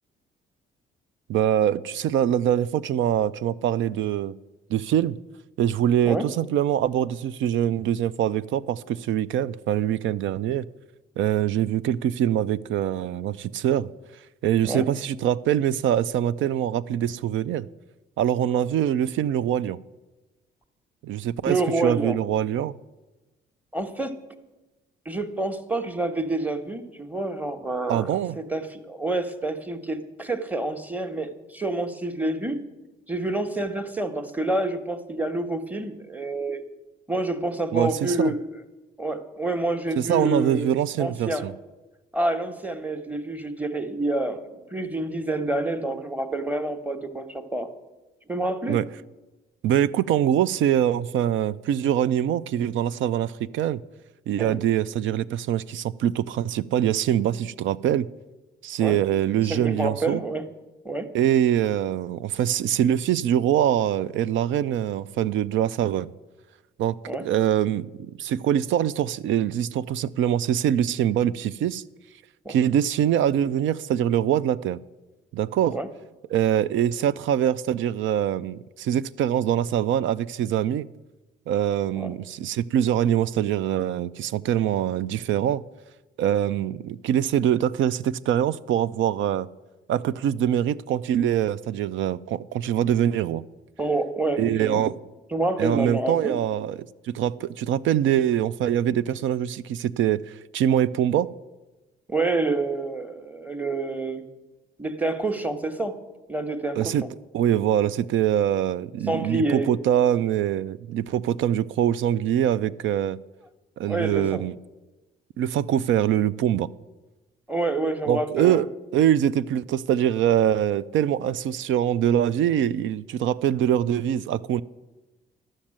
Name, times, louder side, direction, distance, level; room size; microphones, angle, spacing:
voice 1, 1.3-4.3 4.7-5.2 5.6-10.7 11.2-13.9 14.4-17.7 18.2-19.8 21.0-22.7 27.9-28.4 37.7-38.2 40.0-41.5 48.7-48.8 49.6-53.8 54.3-58.1 58.6-60.2 61.1-66.1 66.8-71.8 72.5-74.8 75.3-75.8 76.3-80.9 81.5-85.6 86.2-89.5 89.9-93.4 94.4-94.9 95.6-96.8 97.0-101.3 106.8-107.0 107.3-113.2 113.8-114.6 115.4-116.7 118.1-118.7 118.9-124.6, right 10 dB, 75° right, 0.5 m, -24 dB
voice 2, 21.5-22.2 23.7-24.2 25.0-28.1 28.4-32.6 33.1-36.6 37.1-38.4 39.0-40.7 41.0-41.5 42.1-47.7 48.3-48.8 54.4-54.6 58.8-59.0 59.4-60.4 60.8-61.1 67.1-67.3 72.4-72.6 75.7-75.9 82.0-82.2 93.8-94.8 95.3-96.3 102.1-104.3 104.8-106.0 106.3-106.9 109.1-109.7 113.9-114.4 117.5-118.6, right 2 dB, 10° right, 1.2 m, -28 dB
11.5 x 6.4 x 8.7 m
cardioid pair, 90°, 20 cm